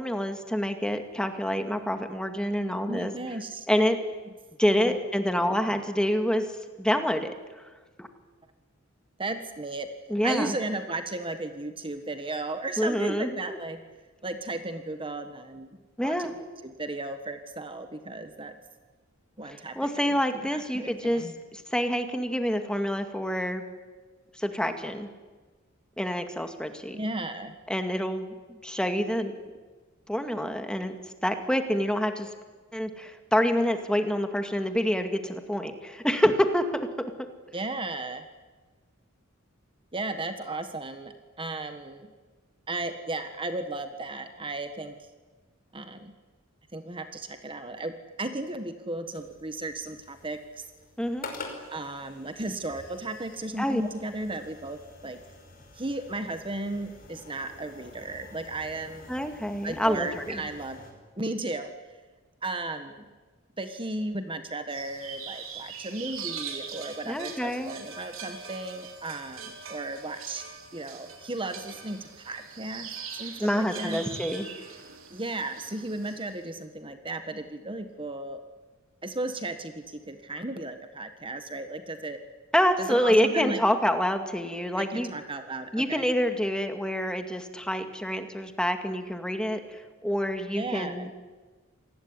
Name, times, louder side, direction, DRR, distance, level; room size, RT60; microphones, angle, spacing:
voice 1, 0.0-3.1 3.7-4.0 4.6-6.5 6.8-7.3 8.0-8.1 10.1-10.6 12.8-13.6 16.0-16.3 19.8-21.3 21.5-23.6 24.4-25.1 26.0-27.0 27.7-29.3 30.1-31.0 31.2-32.3 32.7-36.6 51.0-51.3 53.6-53.8 59.1-60.4 67.1-67.8 73.4-74.5 82.5-85.1 85.7-91.1, equal, 5° left, 6 dB, 2.1 m, -27 dB
voice 2, 2.9-3.7 4.8-5.0 5.3-5.5 9.2-9.9 10.2-13.8 14.2-15.7 16.0-18.6 19.4-21.3 26.9-27.6 37.5-38.2 39.9-42.1 42.7-44.9 45.7-46.1 46.7-50.6 51.7-55.2 55.7-59.1 59.6-60.8 61.2-61.7 62.4-63.1 63.6-70.4 70.7-74.0 75.1-78.4 79.0-82.2 82.8-83.6 84.8-86.0 90.5-91.1, right 2 dB, 25° right, 8 dB, 1.5 m, -35 dB
sound 1, 49.1-60.9, left 2 dB, 45° left, 5.5 m, -47 dB
sound 2, 64.7-76.4, right 6 dB, 75° right, 4.0 m, -42 dB
27.5 x 19.5 x 9.9 m, 1.3 s
head